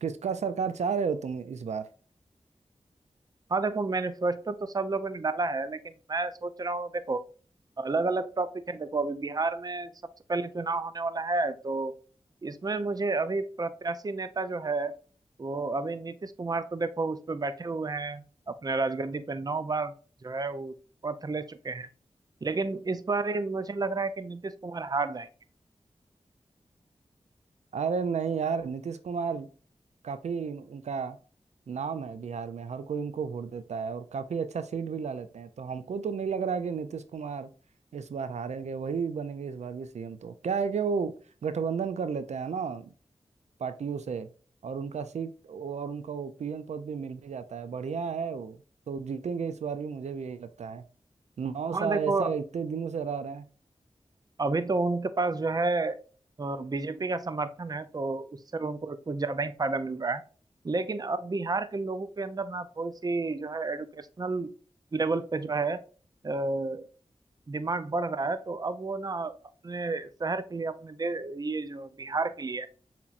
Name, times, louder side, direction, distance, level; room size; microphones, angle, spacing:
voice 1, 0.0-1.9 27.7-29.5 30.0-31.2 31.7-37.5 37.9-41.1 41.4-42.9 43.6-44.3 44.6-48.6 48.9-50.8 51.4-53.4, right 6 dB, 90° right, 0.4 m, -32 dB
voice 2, 3.5-7.2 7.8-9.9 10.3-11.9 12.4-15.0 15.4-19.9 20.2-20.7 21.0-21.9 22.4-25.3 51.7-52.3 54.4-56.0 56.4-60.2 60.6-64.5 64.9-65.8 66.2-66.9 67.5-69.4 69.6-72.7, right 3 dB, 35° right, 0.5 m, -31 dB
7.1 x 3.0 x 2.5 m
wide cardioid pair, 60°, 11 cm